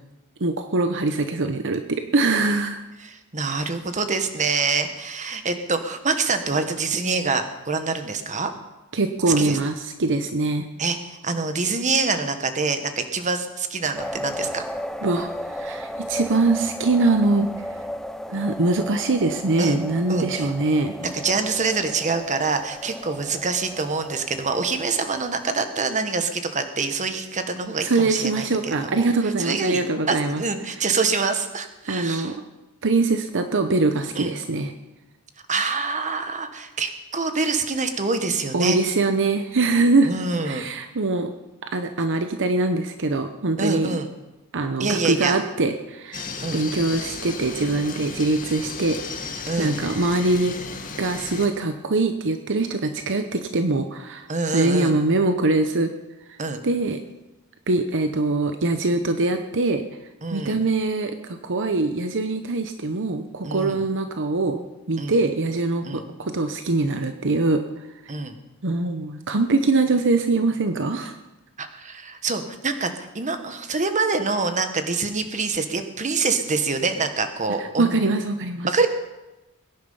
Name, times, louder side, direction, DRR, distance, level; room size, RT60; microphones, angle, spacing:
voice 1, 0.4-2.8 3.4-3.5 8.9-10.6 15.0-17.5 18.3-20.9 27.8-30.4 31.9-32.4 32.8-34.7 38.5-40.1 40.4-41.3 41.6-44.0 44.5-50.6 51.0-55.9 56.6-57.0 57.7-59.8 60.3-67.6 68.6-71.1 77.6-78.7, right 3 dB, 55° right, 7 dB, 0.9 m, -23 dB
voice 2, 3.0-8.5 9.4-9.6 10.8-14.7 19.6-19.8 20.1-20.5 21.0-29.1 29.4-32.3 34.2-34.4 35.5-38.8 40.0-40.6 43.6-44.1 44.8-45.4 46.4-46.6 49.5-49.7 54.3-55.0 56.4-56.6 60.2-60.6 63.4-63.8 65.0-65.2 65.8-66.0 68.1-68.4 71.6-78.1 78.7-78.9, right 4 dB, 35° right, 8 dB, 1.3 m, -26 dB
sound 1, 14.0-25.5, equal, ahead, 0.6 m, -35 dB
Train Going Past In The Rain, 46.1-51.5, left 4 dB, 40° left, 2.0 m, -34 dB
22.0 x 10.5 x 5.6 m, 1.0 s
head